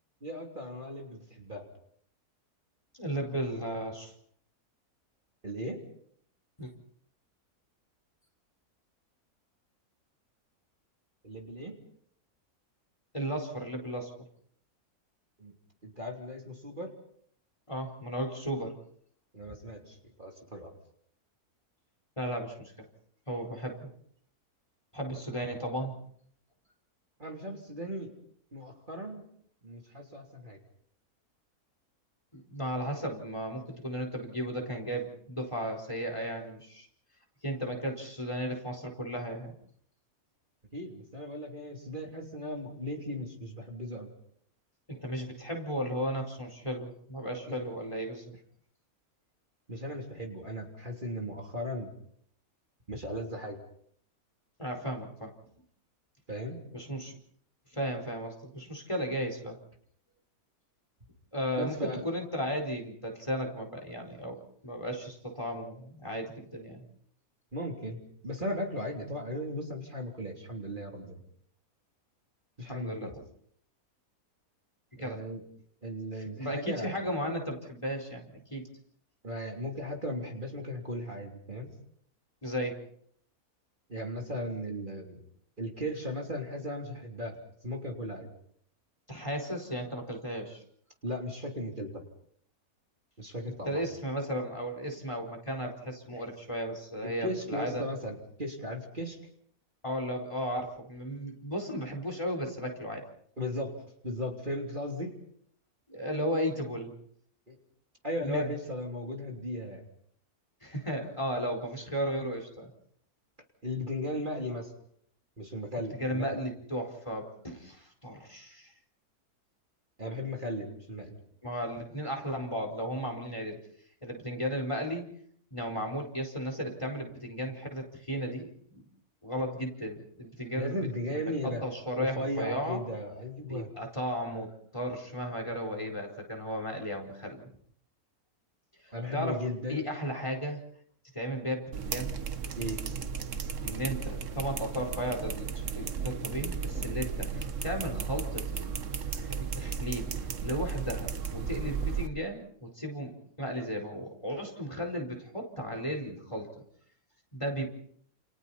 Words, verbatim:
ايه اكتر انواع اللب بتحبها؟ اللب الأسود. الايه؟ اللب الايه؟ الأصفر، اللب الأصفر. انت عارف ان ده اسمه سوبر؟ اه، ما أنا قلت سوبر. انا ما سمعتش بس طلعت. لا لا، مش مشكلة. هو بحب بحب السوداني طبعا. انا مش عارف السوداني مؤخرا، مش حاسه احسن حاجه. ده على حسب، ما ممكن تكون اللي أنت بتجيبه ده كان جايب دفعة سيئة يعني، مش أكيد أنت ما أكلتش السوداني اللي في مصر كلها يعني. اكيد، بس انا بقول لك يعني السوداني حاسس ان انا ليتلي مش مش بحبذه قوي. أنت مش بتحبه ولا هو نفسه مش حلو، ما بقاش مش حلو ولا إيه بس؟ مش انا مش بحبه، انا حاسس ان مؤخرا مش ألذ حاجه. أنا فاهمك فاهم. فاهم. مش مش فاهم فاهم قصدك، مش مشكلة، جايز فاهم. آه، بس ف ممكن تكون أنت عادي، أنت لسانك ما بقى يعني، أو ما بقاش استطعمه عادي جدا يعني. ممكن، بس انا باكله عادي طبعا يعني. بص، مفيش حاجه باكلهاش الحمد لله يا رب. مفيش حاجه الحمد ما لله باكلهاش. طبعا. كده. آه، ال- بقى اكيد في الحاجه حاجه معينه انت بتحبهاش يعني، اكيد. ممكن حتى لو ما بحبهاش ممكن اكلها عادي، فاهم. زي. يعني مثلا ال- الكرشه مثلا، حاسس انا مش هحبها بس ممكن اكلها عادي. تحاسس يعني انت ما اكلتهاش؟ لا مش فاكر اني كلتها، مش فاكر انت طعمها. الاسم مثلا او الاسم او مكانها بتحس مقرف شويه، بس هي في الكشك يا اسطى، العاده. مثلا كشك، عارف الكشك؟ اه لا، اه عارفه. م- بص، ما بحبوش قوي بس باكله عادي. بالظبط بالظبط، فهمت قصدي. اللي هو ايتابل. ايوه، اللي هو مد. قشطه لو موجود هديها يعني. اه، لو ما فيش خيار غيره قشطه. البتنجان المقلي مثلا، مش المخلل، البتنجان المقلي المقلي. تحفه. طرش. انا بحب المخلل مش المقلي. ما هو الاتنين احلى من بعض لو هم معمولين عدل. البتنجان المقلي لو معمول يس، الناس اللي بتعمل البتنجان الحته التخينه دي غلط جدا. البتنجان لازم اللي بت- البتنجان لما يتقطع يبقى شرايح رفيع رفيعه كده، ايوه. بيبقى طعمه طرش، مهما كان هو ايه بقى، اذا كان هو مقلي او مخلل. انا بحبه تعرف ايه جدا. احلى حاجه تتعمل بيها البتنجان؟ ايه؟ ان انت طبعا تقطع رفيع، ده ده ده الطبيعي، بس ان انت تعمل خلطه التخليل لوحدها وتقلي البتنجان وتسيبه مقلي زي ما هو، وعوزته مخلل بتحط عليه الخلطه. ده بيبقى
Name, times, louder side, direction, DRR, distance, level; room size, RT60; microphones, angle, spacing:
voice 1, 0.2-1.7 5.4-5.8 11.2-11.8 15.4-15.5 15.8-17.0 19.3-20.7 27.2-28.1 28.5-29.2 29.6-30.6 40.7-44.1 47.5-47.6 49.7-51.9 52.9-53.6 56.3-56.6 61.6-62.0 67.5-71.2 72.6-73.1 75.0-75.4 75.8-77.0 79.2-81.7 83.9-85.2 85.6-87.4 87.6-88.3 91.0-92.0 93.2-93.8 96.1-96.2 97.0-99.2 103.4-103.8 104.0-105.2 107.5-107.6 108.0-109.8 113.6-114.7 115.4-116.4 120.0-121.2 130.5-131.6 132.0-133.7 138.9-139.8 142.6-142.8 143.7-143.8, left 1 dB, 30° right, 1 dB, 3.4 m, -37 dB
voice 2, 3.0-4.1 6.6-6.7 13.1-14.1 17.7-18.8 22.2-22.9 23.3-23.9 24.9-26.0 32.3-36.9 37.4-39.6 44.9-48.3 54.6-55.3 56.7-57.1 57.7-59.6 61.3-66.8 72.6-73.2 75.0-75.2 76.2-78.6 82.4-82.8 89.1-90.6 93.6-97.8 99.8-103.1 105.9-106.9 108.3-108.5 110.6-112.7 116.0-118.7 121.4-123.6 124.0-125.1 125.5-128.8 129.2-130.8 131.1-132.8 133.5-137.5 138.8-139.4 139.7-140.6 141.1-142.2 143.6-145.5 145.7-148.8 149.1-156.5 157.3-157.7, equal, 20° left, 3 dB, 4.5 m, -35 dB
sound 1, 141.7-152.1, right 6 dB, 55° right, 1.5 m, -35 dB
29.5 x 29.5 x 4.3 m, 0.65 s
omnidirectional pair, 1.6 m